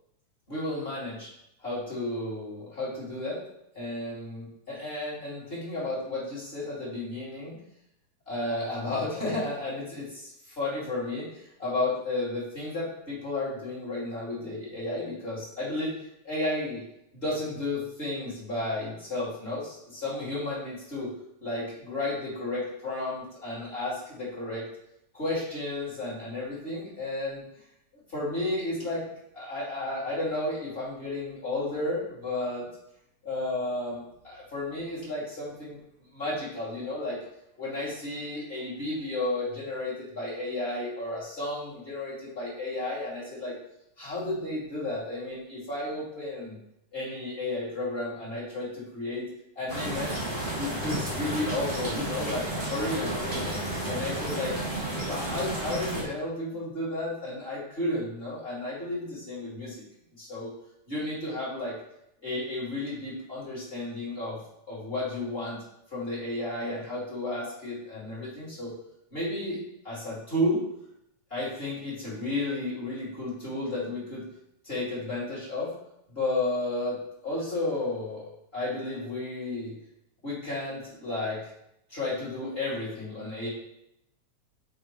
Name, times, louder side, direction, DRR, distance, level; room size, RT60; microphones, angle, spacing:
voice 1, 0.5-1.3 1.6-3.4 3.7-7.6 8.3-15.9 16.2-16.8 17.1-21.1 21.4-24.6 25.1-27.4 28.1-29.1 29.3-32.7 33.2-35.8 36.1-37.2 37.6-43.5 44.0-46.6 46.9-49.2 49.5-50.2 50.6-53.5 53.9-54.5 54.9-59.8 60.2-60.5 60.9-61.7 62.2-64.4 64.7-65.6 65.9-68.7 69.1-69.6 69.8-70.6 71.3-74.2 74.6-75.7 76.1-77.0 77.2-79.7 80.2-81.4 81.9-83.5, left 2 dB, 20° left, -7 dB, 2.9 m, -32 dB
sound 1, 49.7-56.0, right 1 dB, 15° right, 1.2 m, -32 dB
6.5 x 4.9 x 4.6 m, 0.80 s
omnidirectional pair, 3.3 m